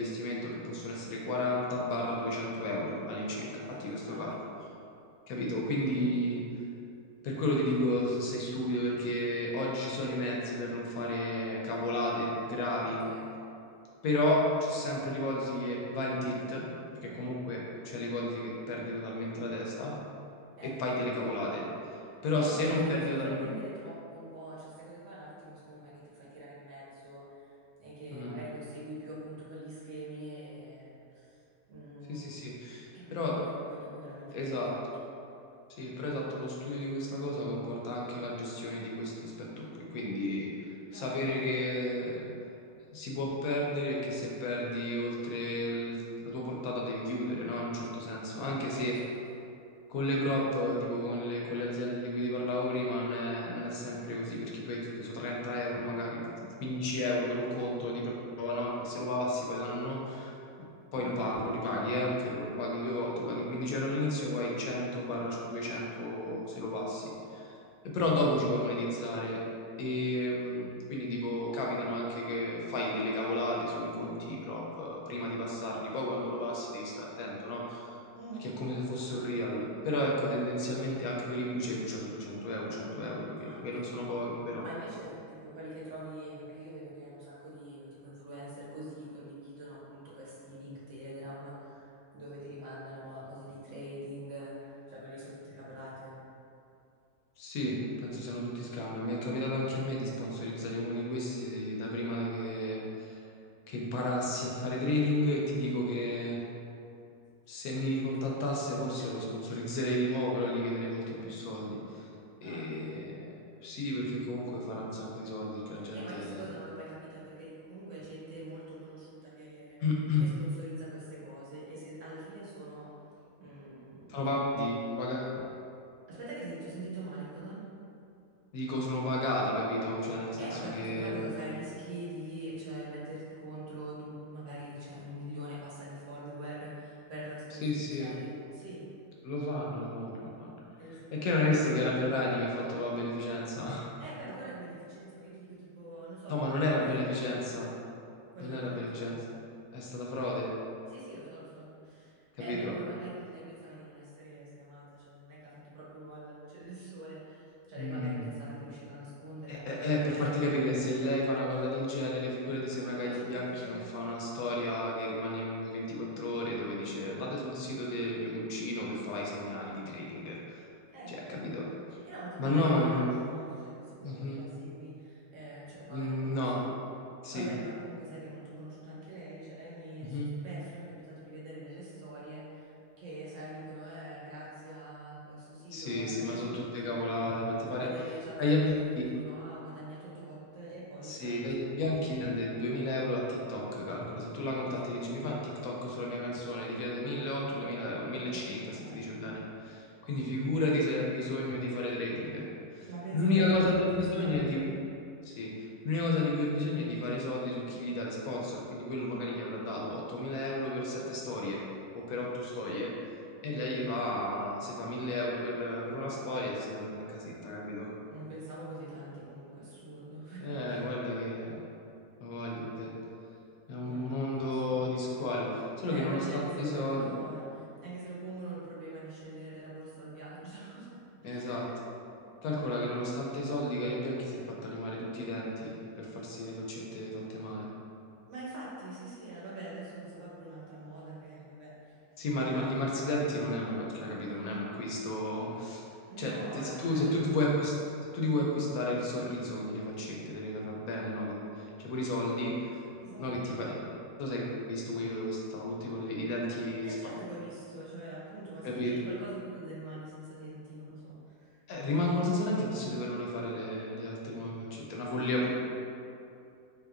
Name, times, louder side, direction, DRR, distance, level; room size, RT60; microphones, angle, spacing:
voice 1, 0.0-3.5 3.8-4.3 5.3-6.4 7.2-13.0 14.0-16.6 17.0-19.9 20.8-21.6 21.9-23.4 28.1-28.4 32.1-33.4 34.3-34.7 35.8-42.2 42.9-49.0 49.9-56.2 56.6-58.1 58.4-60.3 60.9-67.6 67.9-69.4 69.8-78.0 78.4-84.6 97.4-103.2 103.7-106.4 107.5-112.1 112.4-116.4 119.8-120.2 124.1-125.3 128.5-131.1 137.6-138.1 139.2-140.5 141.2-143.8 146.3-147.7 148.4-149.2 149.7-150.5 152.3-152.8 157.8-158.3 159.5-170.6 171.1-171.7 171.9-172.0 172.4-173.1 174.0-174.4 175.9-176.6 177.2-177.5 180.1-180.3 185.7-187.9 188.4-188.8 191.0-202.5 202.7-204.6 205.2-211.6 211.9-212.9 213.4-217.9 220.4-221.6 222.2-222.9 223.7-227.1 231.2-231.6 232.4-237.7 242.2-245.8 246.2-247.7 248.1-252.8 253.2-253.8 254.2-257.0 258.6-258.9 261.7-265.5, left 1 dB, 75° left, -2 dB, 1.0 m, -33 dB
voice 2, 3.3-4.5 5.9-6.3 12.8-13.3 17.0-17.3 20.6-21.0 22.1-27.5 27.8-31.4 31.7-32.4 32.9-34.6 40.9-41.4 48.7-49.1 60.9-61.2 68.4-68.6 78.2-78.5 83.4-83.9 84.6-96.2 112.4-112.9 115.7-119.8 120.2-122.9 123.4-124.2 126.1-127.6 130.1-137.6 137.9-138.9 140.8-141.3 143.8-147.0 148.3-149.2 150.9-160.6 162.7-164.1 170.9-171.2 172.0-176.7 177.3-180.2 180.4-187.1 187.7-191.7 198.3-198.4 198.7-199.3 202.9-204.7 209.0-209.3 211.0-211.1 218.1-220.9 223.8-224.8 225.8-231.7 232.2-233.0 238.3-242.0 242.3-242.9 246.0-247.5 253.0-253.6 256.8-261.6, right 1 dB, 60° right, -7 dB, 1.1 m, -44 dB
3.4 x 2.8 x 2.4 m, 2.6 s
omnidirectional pair, 1.6 m